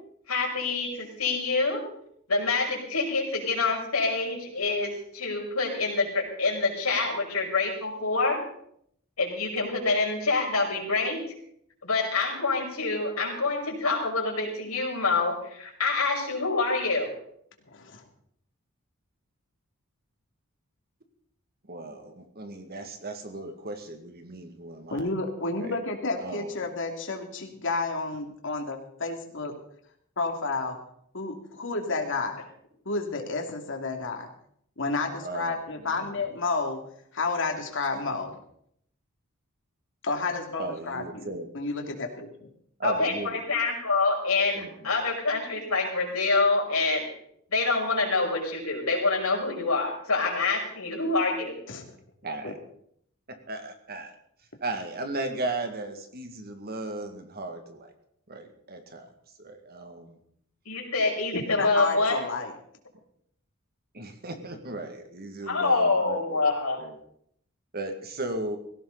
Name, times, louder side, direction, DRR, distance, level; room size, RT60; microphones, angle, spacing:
voice 1, 0.3-1.8 2.3-8.4 9.2-11.2 11.8-17.1 42.8-47.1 47.5-51.5 60.7-62.2 65.5-66.8, left 3 dB, 85° left, -1 dB, 5.7 m, -26 dB
voice 2, 17.7-18.0 24.9-29.5 30.2-30.8 31.1-32.4 32.8-34.3 34.8-36.8 37.1-38.4 40.0-41.3 41.5-42.5 51.7-51.8 52.4-52.5 61.3-62.5, left 3 dB, 60° left, 3 dB, 2.7 m, -31 dB
voice 3, 21.7-25.1 25.6-25.8 26.2-26.6 35.2-36.2 40.6-41.5 42.8-43.4 44.5-44.9 52.2-52.6 53.5-54.1 54.6-57.9 58.3-59.1 59.4-60.2 63.9-66.4 66.8-67.0 67.7-68.6, right 2 dB, 45° right, 6 dB, 2.1 m, -36 dB
18.0 x 16.5 x 4.1 m, 0.68 s
head